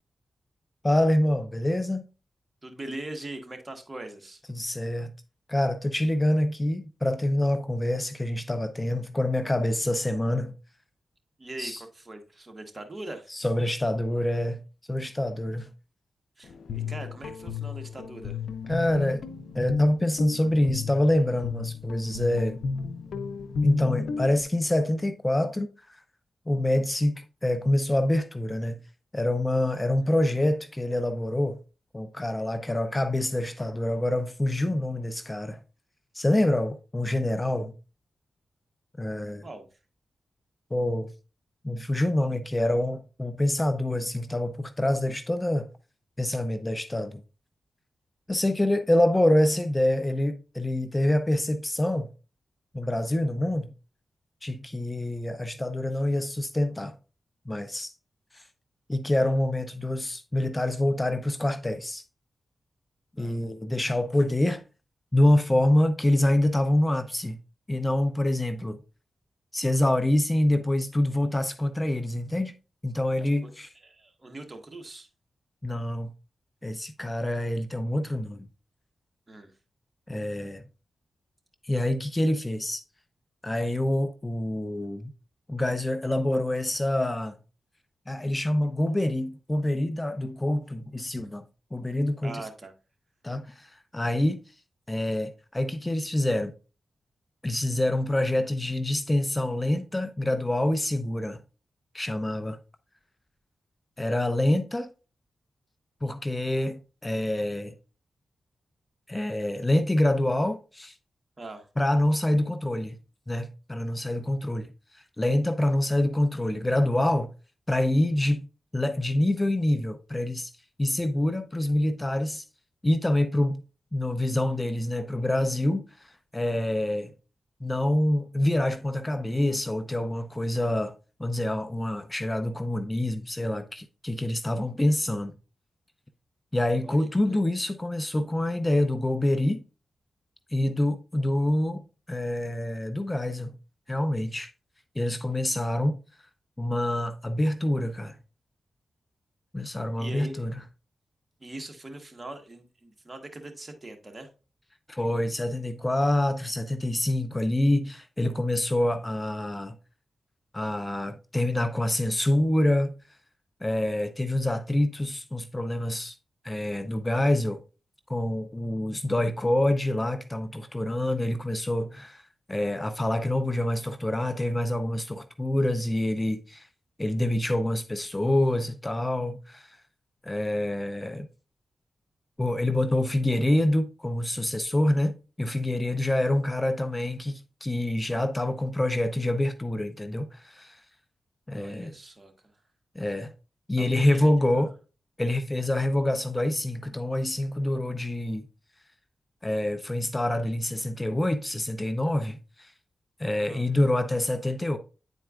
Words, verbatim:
Fala, irmão, beleza? Tudo beleza? E aí, como é que estão as coisas? Tudo certo. Cara, tô te ligando aqui para terminar uma conversa que a gente tava tendo, ficou na minha cabeça essa semana E aí, s- qual que foi? Sobre a ditadura? sobre a ditadura, é, sobre a ditadura. E, cara, como é que foi o final da ditadura? Cara, é, eu tava pensando sobre isso, tava lembrando umas coisas. É, então, é, parece que em setenta e quatro o Médici é, começou a abertura, né? Era uma, era um projeto que ele elaborou com o cara lá que era a cabeça da ditadura. Agora fugiu o nome desse cara. Você lembra? Um general? Qual? Pô, me fugiu o nome aqui, era o, o pensador, assim, que estava por trás de todo o pensamento da ditadura. Eu sei que ele elaborou essa ideia, ele, ele teve a percepção, no Brasil e no mundo, de que a ditadura não ia se sustentar mais, e que era o momento dos militares voltarem para os quartéis Ah, e deixar o poder de uma forma que eles ainda estavam no ápice, e não, por exemplo, se exaurissem e depois tudo voltasse contra eles, entende? Então é tipo ele. o Newton Cruz? Não, esse cara, ele tem um outro nome. Hum, E aí, o que que ele fez? Aí o, o, o Geyser elaborou essa, ah, ele chama Golbery, Golbery da, do Couto e Silva. Golbery do Couto e Ah, Silva, tá. tá? Aí, é, aí o que que eles fizeram? Eles fizeram um projeto de, de extensão lenta, gradual e segura, que chamava. Era lenta, porque é, é, lenta e gradual, Ah, para não sair do controle, né? Para não sair do controle. Lenta para não sair do controle. Gradual para ir de, le- de nível em nível, para eles e segura para os militares e também para no visão deles, né? Para o Brasil é, não virar de ponta cabeça ou ter alguma coisa, vamos dizer, uma chegada do comunismo, sei lá, que que, que eles estavam pensando. E aí co- olha. tudo isso começou com a ideia do Golbery e do, do, é, do Geisel, realmente. E eles começaram uma abertura, cara. Começaram uma E aí, abertura. e isso foi no final, no final da década de setenta, né? Foi setenta e quatro, setenta e cinco ali, ele começou a, a terminar com a censura, é, teve uns atritos, uns problemas é, do Geisel com os doi-code lá que estavam torturando, ele começou é, a falar que não podia mais torturar, teve mais algumas torturas e ele, ele demitiu algumas pessoas e tal. O- Ele botou o Figueiredo como sucessor, né? E o Figueiredo já era um cara também que, que já estava com projeto de abertura, entendeu? Olha só, cara. E ele Alguém já. revogou, ele fez a revogação do A I cinco. Então o A I cinco durou de. é, Foi instaurado ali em sessenta e oito, sessenta e nove, é, e Ah, durou até setenta e oito.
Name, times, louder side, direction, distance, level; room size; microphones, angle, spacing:
voice 1, 0.8-2.0 4.5-5.1 5.5-10.5 11.6-11.8 13.3-14.6 14.9-15.7 18.7-19.2 19.5-22.6 23.6-26.0 26.5-28.8 29.1-31.6 31.9-35.6 36.1-37.7 39.0-39.4 40.7-41.1 41.6-45.7 46.2-47.2 48.3-52.1 52.7-53.7 54.4-57.0 57.5-57.9 58.3-58.4 58.9-62.0 63.2-64.6 65.1-67.4 67.7-68.8 69.5-72.5 72.8-73.7 75.6-76.1 76.6-78.5 80.1-80.6 81.6-82.8 83.4-85.1 85.5-87.4 88.1-92.4 93.2-94.4 94.9-96.5 97.4-101.4 101.9-102.6 104.0-104.9 106.0-107.8 109.1-110.9 111.8-113.0 113.3-114.7 114.9-117.3 117.7-118.5 118.7-120.5 120.8-122.4 122.8-123.6 123.9-127.1 127.6-130.9 131.2-135.3 136.5-139.6 140.5-143.6 143.9-144.5 145.0-146.0 146.6-148.2 149.5-150.5 154.9-159.8 160.5-162.9 163.6-166.2 166.4-167.6 168.1-172.2 172.5-176.7 177.0-179.8 180.2-181.3 182.4-190.8 191.5-191.9 192.9-193.3 193.7-194.7 195.2-198.5 199.4-202.7 203.2-204.8, left 1 dB, 20° left, 0.5 m, -26 dB
voice 2, 2.6-4.4 11.4-13.4 15.0-15.1 16.4-18.4 39.4-39.8 59.2-59.3 63.2-63.4 73.4-75.1 79.3-79.5 92.2-92.7 111.4-111.7 136.8-137.4 150.0-150.4 151.4-154.3 191.5-192.3 193.8-194.7 203.5-203.7, right 2 dB, 30° right, 1.4 m, -42 dB
Guitar, 16.4-24.4, left 5 dB, 85° left, 0.5 m, -33 dB
9.2 x 4.4 x 2.4 m
cardioid pair, 60°, 0 cm